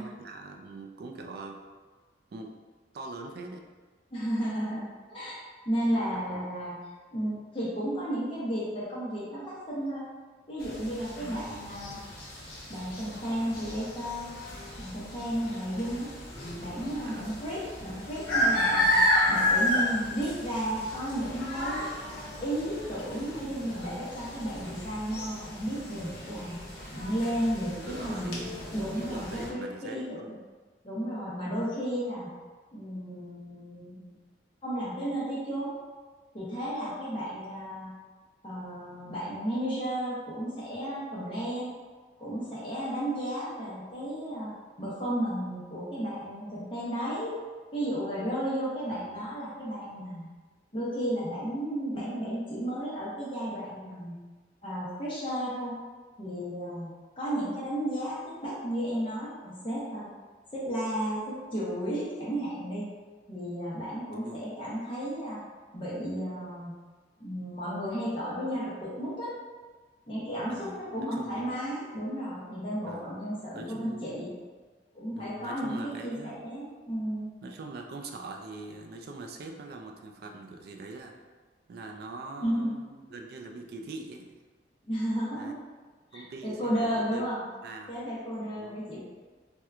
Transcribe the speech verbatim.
là cũng kiểu ờ, ừ, to lớn phết đấy. Nên là là là ừ, thì cũng có những cái việc về công việc nó phát sinh thôi. Ví dụ như là cái bạn à, bạn content creator, bạn content nội dung, bạn à, bạn viết bạn viết hay là bạn tự nhiên viết ra có những cái ý tưởng hay là để cho các bạn làm sao nó biết được là lên được cái gì. Đúng rồi, đôi khi cái ý tưởng, đúng rồi, mà đôi khi là ừm, không làm tới nơi tới chốn, thì thế là cái bạn à, ờ, bạn manager cũng sẽ comment, cũng sẽ đánh giá về cái à, performance của cái bạn content đấy. Ví dụ là rơi vô cái bạn đó là cái bạn mà đôi khi là bạn bạn bạn chỉ mới ở cái giai đoạn mà à, fresher thôi, thì à, có những cái đánh giá feedback như em nói là sếp à, sếp la sếp chửi chẳng hạn đi, thì à, bạn cũng sẽ Ồ, cảm thấy à, bị à, mọi người hay gọi với nhau là tụt mood á, những cái cảm xúc nó vâng, cũng nói không thoải chung mái. Đúng rồi, thì bên bộ phận nhân sự nói của bên chung chị cũng phải vâng, có nói những chung là cái chia cái sẻ. Ừ, nói chung là công sở thì nói chung là sếp nó là một thành phần kiểu gì đấy là là nó ừ. gần như là bị kỳ thị ấy. Đấy, công Phải ty cô sếp phải đơn đúng kiểu không, làm, sếp phải cô đơn đúng với không? chị.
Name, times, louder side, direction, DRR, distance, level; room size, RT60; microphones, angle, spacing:
voice 1, 0.0-1.6 2.3-2.6 2.9-3.6 5.9-6.5 11.2-11.4 17.0-17.3 26.9-27.2 27.7-28.5 28.9-30.3 48.9-49.2 64.1-64.4 70.5-71.6 72.8-73.2 73.5-74.2 75.1-76.4 77.4-81.2 81.7-84.3 85.3-85.5 86.1-87.2 87.6-88.0 88.5-88.8, right 3 dB, 55° right, 3 dB, 0.3 m, -43 dB
voice 2, 4.1-5.4 5.7-6.8 7.1-10.1 10.5-12.0 12.7-14.4 14.8-16.1 16.6-19.0 19.3-21.9 22.4-26.6 26.9-30.3 30.8-32.3 32.7-34.1 34.6-35.7 36.3-37.9 38.4-41.8 42.2-47.4 47.7-50.3 50.7-54.1 54.6-55.7 56.2-60.1 60.5-62.9 63.3-65.4 65.7-66.8 67.2-69.3 70.1-74.3 74.9-77.3 82.4-82.8 84.9-85.6 86.1-87.5 87.9-89.1, equal, 30° left, -8 dB, 0.6 m, -33 dB
sound 1, 10.6-29.5, left 1 dB, 55° left, 0.8 m, -32 dB
4.3 x 2.2 x 2.4 m, 1.4 s
head